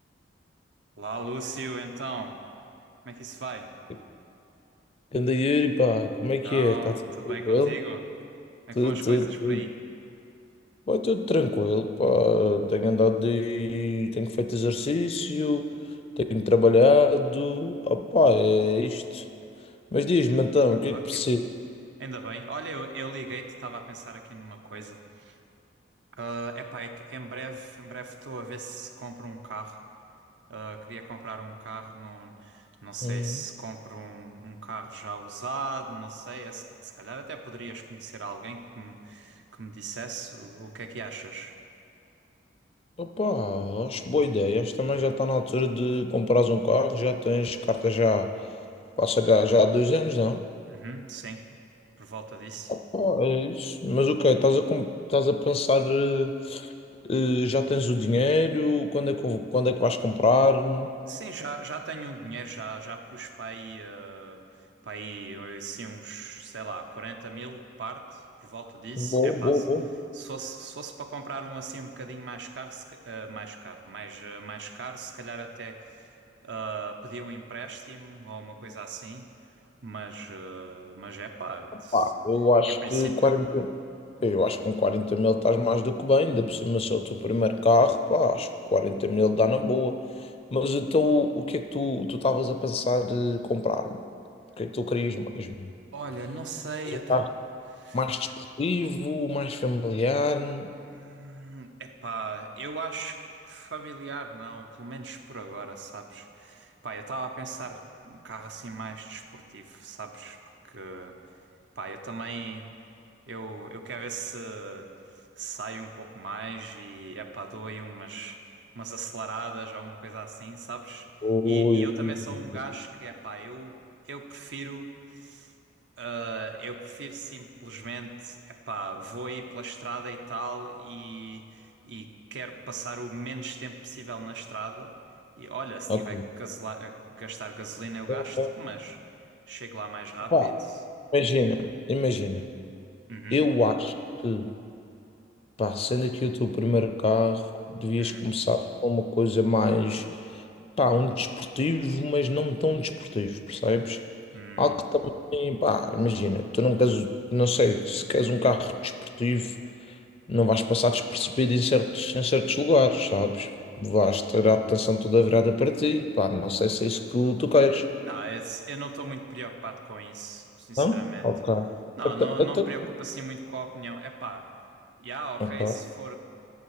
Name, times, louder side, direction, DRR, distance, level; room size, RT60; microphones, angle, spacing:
voice 1, 1.0-2.4 3.0-3.7 6.4-8.0 8.7-9.7 20.7-21.2 22.0-25.4 26.2-29.8 30.5-41.6 50.7-51.4 52.0-52.7 61.1-64.4 64.8-69.6 70.1-76.1 76.4-79.3 79.8-82.1 82.6-83.5 95.9-97.2 97.7-98.0 100.9-110.4 110.7-111.2 111.8-112.7 113.3-114.9 115.4-118.4 118.7-121.1 121.4-123.8 124.0-125.5 126.0-135.0 135.4-139.0 139.5-140.6 143.1-143.4 148.0-148.3 154.3-154.8 168.0-171.3 172.0-174.5 175.0-176.2, right 4 dB, 85° right, 5 dB, 0.7 m, -38 dB
voice 2, 5.1-6.9 7.3-7.8 8.8-9.6 10.9-15.7 16.2-19.2 19.9-21.4 33.0-33.4 43.0-48.3 49.0-50.4 52.7-56.7 57.1-60.9 69.0-69.8 81.9-83.7 84.2-90.0 90.5-94.0 94.6-95.7 97.1-97.3 97.9-100.7 121.2-122.4 135.9-136.2 138.1-138.5 140.3-140.5 141.1-142.4 143.3-143.9 144.2-144.5 145.6-150.1 150.3-150.4 150.8-154.0 154.6-159.5 160.3-163.5 163.8-167.9 170.8-171.0 171.2-171.7 172.0-172.1 172.4-172.6 175.4-175.8, left 3 dB, 35° left, 8 dB, 0.4 m, -24 dB
10.5 x 7.0 x 4.8 m, 2.6 s
head